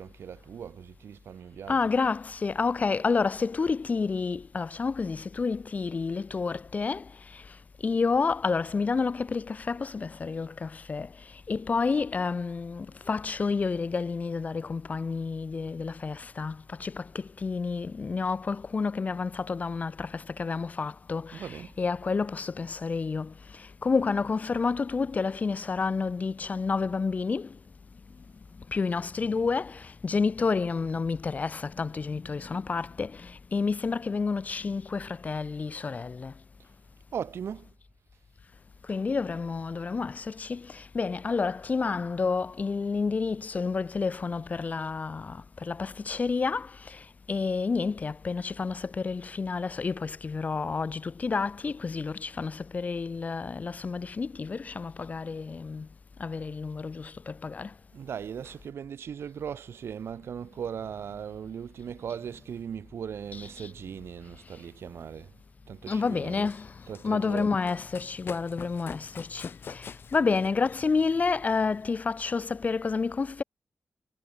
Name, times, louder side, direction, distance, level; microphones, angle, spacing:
voice 1, 0.0-1.9 21.3-21.8 37.1-37.7 57.9-65.3 65.7-66.5 66.9-67.6, right 8 dB, 85° right, 1.3 m, -38 dB
voice 2, 1.7-7.0 7.8-11.1 11.5-23.3 23.8-27.5 28.7-36.3 38.9-47.0 47.3-55.9 56.2-57.7 63.3-63.7 65.9-66.7 67.0-73.4, left 4 dB, 40° left, 1.7 m, -29 dB
Run, 65.8-71.8, left 6 dB, 60° left, 1.8 m, -47 dB
wide cardioid pair, 155°, 4 cm